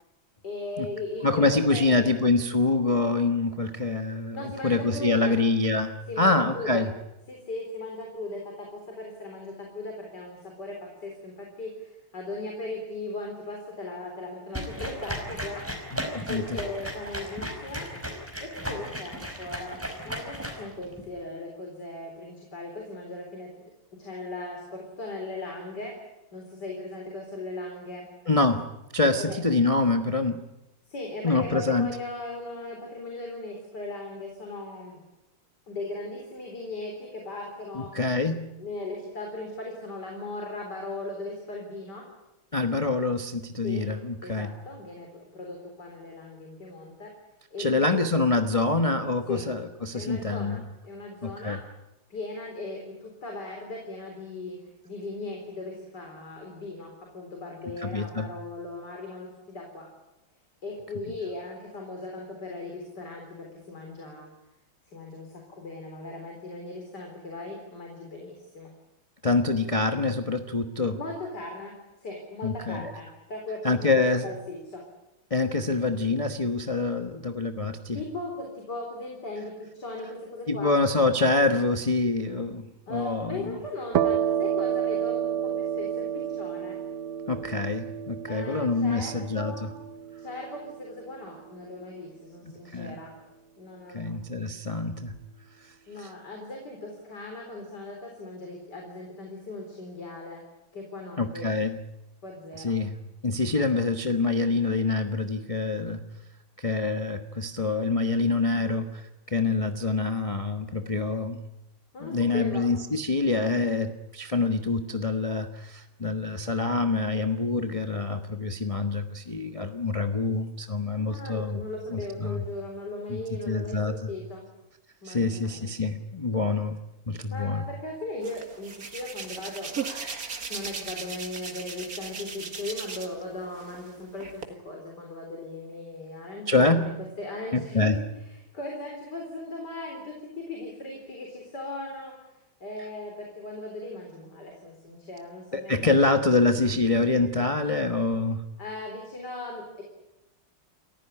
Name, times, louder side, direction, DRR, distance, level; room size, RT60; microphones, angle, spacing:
voice 1, 0.4-2.1 4.3-5.4 6.1-6.9 7.3-15.7 16.3-17.9 18.4-23.5 23.9-26.0 26.3-28.1 29.1-29.4 30.9-35.0 35.7-37.9 38.6-42.1 43.6-43.9 44.2-47.1 47.5-48.1 49.3-49.4 49.9-51.6 52.1-59.9 60.6-64.3 64.9-68.7 70.8-73.9 74.2-74.8 77.9-80.8 82.9-86.8 88.3-89.7 90.2-93.1 93.6-94.2 95.9-100.5 100.7-101.5 102.2-102.7 108.6-108.8 111.9-112.7 121.0-124.4 125.0-125.7 127.3-129.7 130.5-142.3 142.6-146.0 148.6-149.8, left 2 dB, 50° left, 1 dB, 4.4 m, -38 dB
voice 2, 1.2-6.9 16.1-16.6 28.3-28.7 28.9-30.4 31.2-32.0 37.7-38.5 42.5-44.5 47.6-50.6 51.2-51.6 57.8-58.3 69.2-71.0 72.4-72.9 73.6-74.3 75.3-78.0 80.5-83.6 87.3-89.7 92.4-93.0 93.9-95.1 96.0-96.1 101.2-101.8 102.6-102.9 103.2-106.0 106.6-108.9 109.3-111.4 112.0-121.6 121.9-122.4 123.1-124.1 125.0-126.8 127.1-127.6 136.5-136.9 137.5-138.0 145.5-148.4, left 3 dB, 20° left, 6 dB, 1.0 m, -26 dB
sound 1, 14.5-21.0, equal, 5° right, 4.9 m, -35 dB
sound 2, 83.9-91.4, right 9 dB, 70° right, 1.7 m, -30 dB
Hands, 128.2-133.2 133.5-134.4, right 5 dB, 45° right, 2.4 m, -37 dB
29.0 x 15.5 x 9.9 m, 0.95 s
omnidirectional pair, 2.3 m